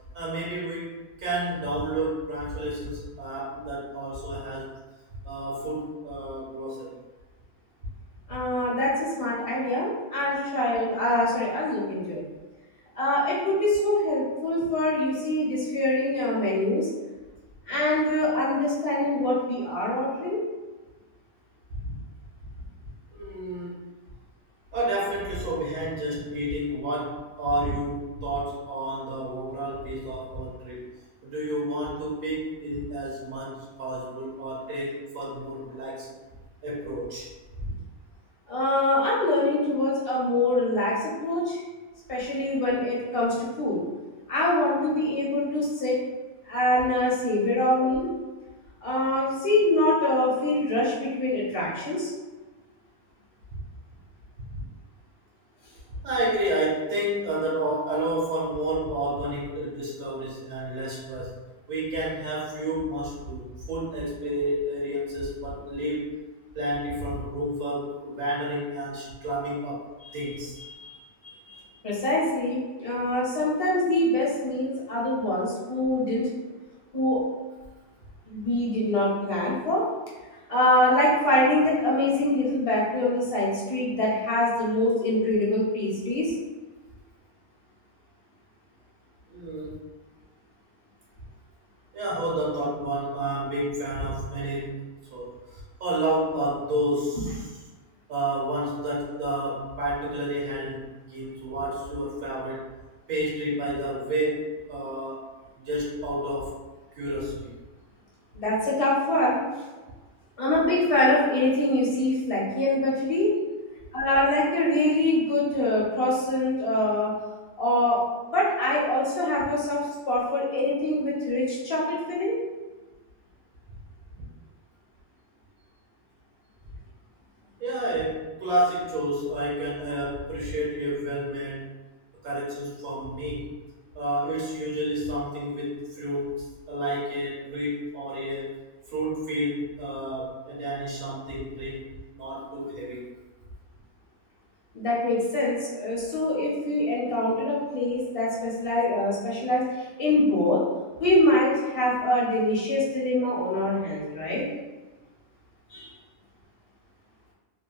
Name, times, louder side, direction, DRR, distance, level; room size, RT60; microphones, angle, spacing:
voice 1, 0.1-0.9 1.2-4.7 5.2-7.0 21.7-22.0 23.1-23.9 24.7-30.8 31.2-36.2 36.6-37.3 37.6-37.7 54.5-54.7 56.0-61.4 61.7-66.1 66.5-70.6 89.3-89.8 91.9-97.5 98.1-102.7 103.1-105.2 105.5-106.6 107.0-107.6 124.1-124.2 127.6-131.7 132.2-133.5 133.9-136.3 136.7-138.5 138.9-141.8 142.1-143.0, right 1 dB, 85° right, -5 dB, 1.4 m, -30 dB
voice 2, 8.3-12.2 12.9-16.9 17.7-20.4 38.5-41.6 42.1-43.8 44.3-46.0 46.4-48.1 48.8-52.1 70.6-71.0 71.2-76.3 76.9-77.2 78.3-79.8 80.5-86.3 97.2-97.3 108.3-109.4 110.4-113.3 113.9-117.1 117.6-118.0 118.3-122.4 144.7-150.6 151.0-154.5 155.7-155.9, left 1 dB, 30° left, -6 dB, 0.8 m, -24 dB
2.9 x 2.7 x 2.3 m, 1.2 s
omnidirectional pair, 1.3 m